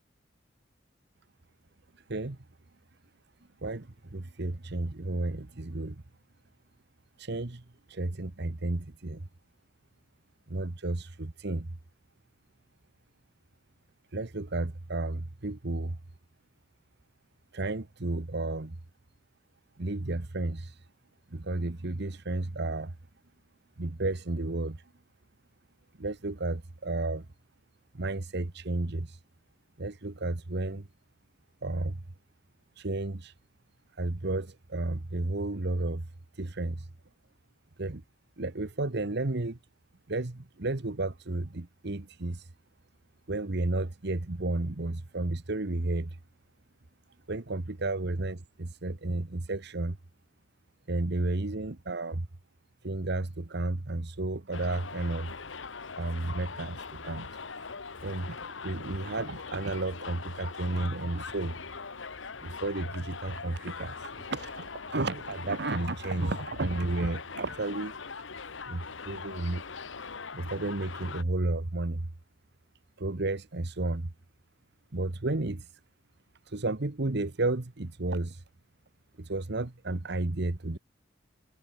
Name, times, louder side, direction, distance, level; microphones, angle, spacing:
voice 1, 3.6-6.0 7.2-7.6 7.9-9.2 10.5-11.7 14.1-16.0 17.5-18.8 19.8-20.8 21.3-22.9 23.8-24.8 26.0-27.2 27.9-29.2 29.8-30.9 31.6-32.0 32.8-33.3 34.0-36.0 36.4-36.9 37.8-38.0 38.4-39.6 40.1-42.5 43.3-46.2 47.3-50.0 50.9-52.3 52.8-55.3 55.9-57.3 57.6-61.6 62.4-68.2 68.7-69.6 70.3-72.1 73.0-74.1 74.9-75.7 76.5-78.4 79.2-80.8, right 2 dB, 65° right, 1.3 m, -32 dB
Subway metro underground, 54.5-71.2, left 5 dB, 85° left, 1.4 m, -41 dB
head